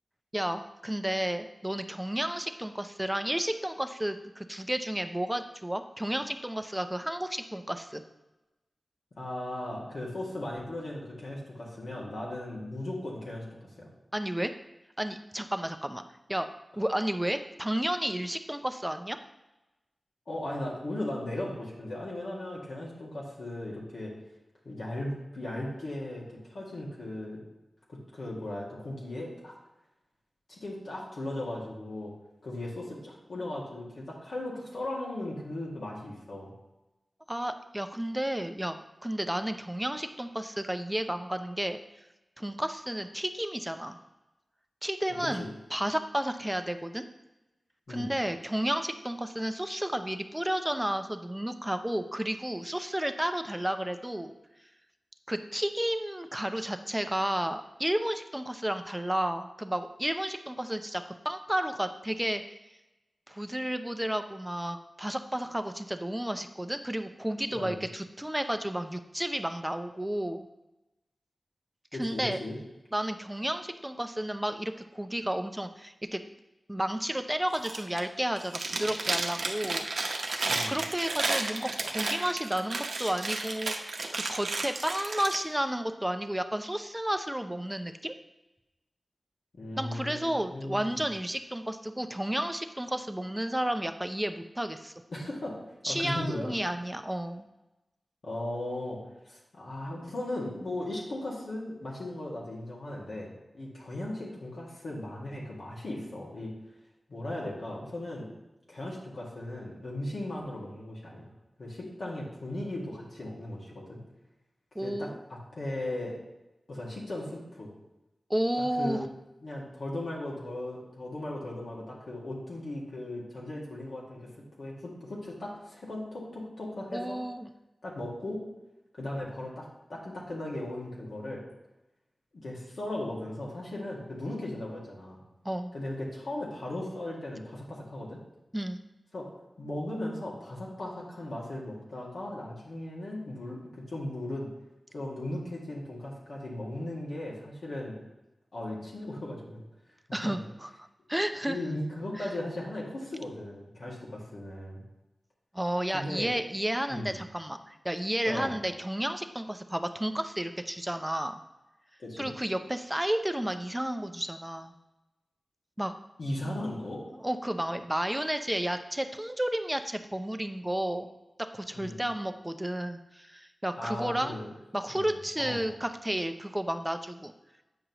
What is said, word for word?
야, 근데 너는 경양식 돈가스랑 일식 돈가스 그 두 개 중에 뭐가 좋아? 경양식 돈가스가 그 한국식 돈가스. 아, 그 소스 많이 뿌려져 있는 그 경양식 돈까스면 나는 무조건 경양식 돈까스야. 아니, 왜? 아니, 잠깐만, 잠깐만. 야, 왜, 아니, 왜? 당연히 일식 돈가스 아니야? 어, 아니, 나, 오히려 난 내가 먹고 싶은데. 아니, 왜냐면 경양식 돈까스 이렇게 그 얇, 얇게 이렇게 펴진 그, 그, 그 뭐랄까, 고기에 딱 튀김 쫙 둘러져가지고 그 위에 소스 쫙 뿌려가지고 이렇게 딱 칼로 딱 썰어먹는 그, 그 맛이 있어. 아, 야, 근데, 야, 근데 나는 경양식 돈가스가 이해가 안 가는 게, 돈가스는 튀김이잖아. 어, 그치? 튀김은 바삭바삭해야 되거든? 음. 근데 경양식 돈가스는 소스가 미리 뿌려져 나와서 눅눅하고, 그리고 소스를 따로 달라 그래도 그 튀김 가루 자체가 일본식 돈가스랑 달라. 그 막 일본식 돈가스는 진짜 그 빵가루가 되게 보들보들하고 막 바삭바삭하고 진짜 너무 맛있거든? 그리고 고기도 막 이렇게 어, 두툼해가지고 막 육즙이 막 나오고. 그치, 그치. 근데 나는 경양식 돈가스는 막 이렇게 고기가 엄청 이렇게 망치로 때려가지고 좀 얇게 하잖아. 부드럽게 하려고. 음. 그렇게 해가지고 뭔가 고기 맛이 나는 것도 아니고 그 겉에 빵 맛이 나는 것도 아니고 약간 소스 맛으로 먹는 느낌? 난 그래서 완전 음. 일식 돈가스고 경양식 돈가스 먹는 사람이 약간 이해 못 하겠어. 아, 그 정도야? 취향이 아니야. 어. 어, 아, 우선은 뭐 일식 돈가스 맛있는 거 나도 인정하는데 이 경양식 돈가스만의 그 맛이 있어. 이 뭐라 해야 될까? 우선은 경양식 돈가스는 음식만으로 먹는 곳이 아니야. 그 식당의 분위기도 같이 먹는 곳이거든. 그 딱 오, 앞에 우선 식전 스프, 딱 오, 그 그냥 덜도 말고 더 더도 말고 덜도 말고 딱 그 오뚜기 그 전자레인지 돌린 것 같은 그 스프에 후, 후추 딱 세 번 톡톡톡 해서 오, 딱 먹고 그 다음에 바로 딱 따끈따끈하게 온 그거를 이게 썰어 먹으면서 사실은 그 누룩해진다고 했잖아. 어, 근데 이렇게 처음에 바로 썰을 때는 바삭바삭하거든. 응. 그래서 먹으면서 바삭바삭한 맛을 먹다가 나중에는 물, 그 좀 물은 좀 눅눅해진 돈가스까지 먹는 게 사실은 아, 이 침이 고여가지고 말하는데 이, 이 그것까지 사실 하나의 코스거든. 경양식 돈가스는. 어, 야, 이해, 근데 이해하는데, 음, 잠깐만. 야, 이해를 하는데, 어, 경양식 돈가스 봐봐. 돈가스 이렇게 주잖아. 그리고 그치. 그 옆에 사이드로 막 이상한 거 주잖아. 막, 이상한 거? 어, 그 마, 마요네즈에 야채, 통조림 야채 버무린 거, 딱 그거 절대 안 음. 먹거든. 야, 아, 그거랑, 그, 막 후르츠 어, 칵테일, 그거 막 놔주고.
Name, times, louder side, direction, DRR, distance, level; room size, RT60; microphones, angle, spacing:
voice 1, 0.3-8.0 14.1-14.5 15.0-16.0 16.3-16.5 16.8-19.2 37.3-41.8 42.4-44.0 44.8-45.4 45.7-47.1 47.9-54.3 55.3-62.4 63.3-70.5 71.9-72.4 72.9-76.2 76.7-79.9 80.7-88.1 89.8-94.9 95.8-97.5 114.8-115.2 118.3-119.1 126.9-127.5 135.4-135.7 138.5-138.8 150.1-150.7 151.1-151.6 152.2-152.3 155.5-161.3 162.2-164.8 165.8-165.9 167.2-171.1 171.5-174.4 174.7-177.3, right 1 dB, 10° right, 8 dB, 0.5 m, -32 dB
voice 2, 9.2-13.4 13.8-13.9 20.3-24.1 24.7-27.4 27.9-29.5 30.5-32.1 32.4-36.5 45.4-45.5 47.9-48.1 67.5-67.8 71.9-72.5 80.4-80.8 89.5-91.0 95.1-95.6 95.9-96.5 98.2-99.0 99.2-106.5 107.1-108.3 108.7-111.3 111.6-114.0 114.8-116.2 116.7-117.7 118.8-119.0 119.4-124.3 124.6-127.2 127.8-128.4 128.9-129.6 129.9-131.4 132.4-135.2 135.7-138.2 139.1-139.2 139.6-144.5 144.9-148.0 148.5-149.6 150.2-150.4 151.4-154.8 155.9-156.3 156.9-157.2 158.3-158.5 162.0-162.3 166.2-167.0 171.7-172.0 173.8-174.5 174.9-175.1 175.4-175.7, left 1 dB, 75° left, -5 dB, 1.8 m, -37 dB
Chewing mastication, 77.5-78.1 78.4-85.4, right 3 dB, 85° right, 0.7 m, -32 dB
8.6 x 5.4 x 3.0 m, 0.99 s
wide cardioid pair, 60°, 0 cm